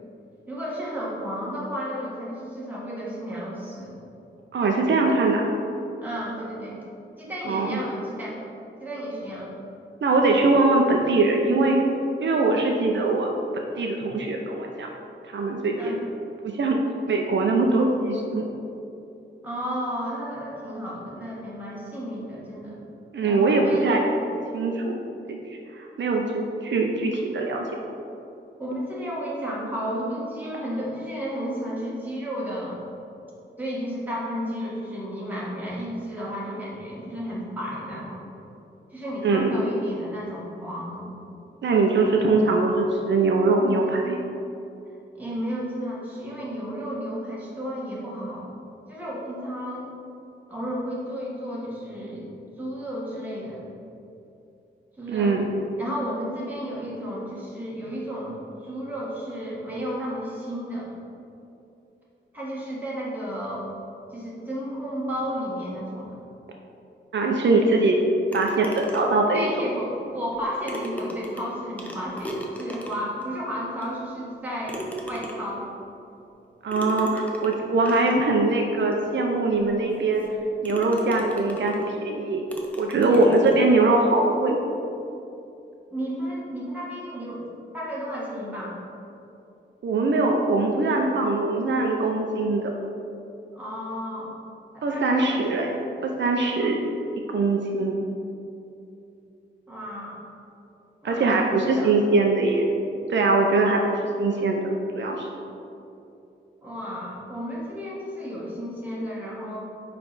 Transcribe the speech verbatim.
如果是很黄的话，那个它就是至少贵个是两尺。哦，是这样看的。啊，对对对，鸡蛋也一样哦，的，鸡蛋鸡蛋也是一样的。那我得去问问本地人，因为因为我是记得我本地的同学跟我讲，他们这边嗯，不像美国那么多技术。哦，那那挺好的，那还蛮幸运的，真的。哎，嗯，我我也不太我们清楚，对，没有具去具体的了解过。我们这边我跟你讲，好多鸡肉，很多这些人很喜欢吃鸡肉的，所以就是大部分鸡肉就是你买回来一只的话，就感觉就是很白，然后就是你看不嗯，到一点的那种黄。那你就是通常都是吃牛肉牛排。也没有经常吃，因为牛肉牛排吃多了也不好。就是我平常偶尔会做一做，就是猪肉之类的猪肉。嗯，然后我们这边有一种，就是有一种猪肉是没有那么腥的，它就是在那个就是真空包里面那种的。啊，是你自己发现的找到的一种。对，我我发现的一种，在超市里面发现的，是华不是华超市，是在外超。哦，我我还很那个羡慕你们那边牛肉价格应该很便宜，我觉得我们这边牛肉好贵。你们你们那边有大概多少钱一磅？我们没有，我们不是按磅的，我们是按公斤的，哦，二大概三十哎，二三十一公斤，哇，而且还那蛮不是新贵的。鲜的耶。对啊，我觉得还不是新鲜的，主要是。哇，我们这边就是有新鲜的，然后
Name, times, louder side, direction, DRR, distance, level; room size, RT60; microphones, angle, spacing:
voice 1, 0.5-4.0 6.0-6.8 7.2-8.4 8.8-9.5 15.8-16.0 19.4-22.8 23.2-23.9 28.6-32.8 33.6-38.2 38.9-41.1 44.9-48.6 48.9-49.8 50.5-52.3 52.6-53.6 55.0-55.3 55.8-58.4 58.6-60.9 62.3-63.6 64.1-66.1 69.3-75.7 81.0-81.3 83.0-83.2 85.9-87.4 87.7-88.8 93.5-94.3 94.7-95.4 96.4-96.7 99.7-100.2 101.0-101.9 106.6-109.6, equal, 10° right, -7 dB, 1.5 m, -33 dB
voice 2, 4.5-5.5 7.5-7.8 10.0-11.8 12.2-14.9 15.3-15.9 16.4-16.8 17.1-18.4 23.1-24.0 24.5-25.0 25.3-27.6 39.2-39.5 41.6-44.2 55.1-55.5 67.1-68.0 68.3-69.5 76.6-80.2 80.6-82.4 82.8-84.6 89.8-92.7 94.8-95.7 96.0-96.8 97.3-98.0 101.0-102.7 103.1-105.3, right 3 dB, 70° right, 1 dB, 0.6 m, -22 dB
sound 1, 68.3-69.3 70.3-70.4 70.7-73.2 73.8-73.9 74.7-75.6 76.7-78.2 78.9-79.0 79.5-79.6 80.2-80.4 80.6-82.0 82.5-83.6, equal, 5° left, 0.6 m, -36 dB
9.1 x 3.3 x 4.0 m, 2.8 s
wide cardioid pair, 180°, 20 cm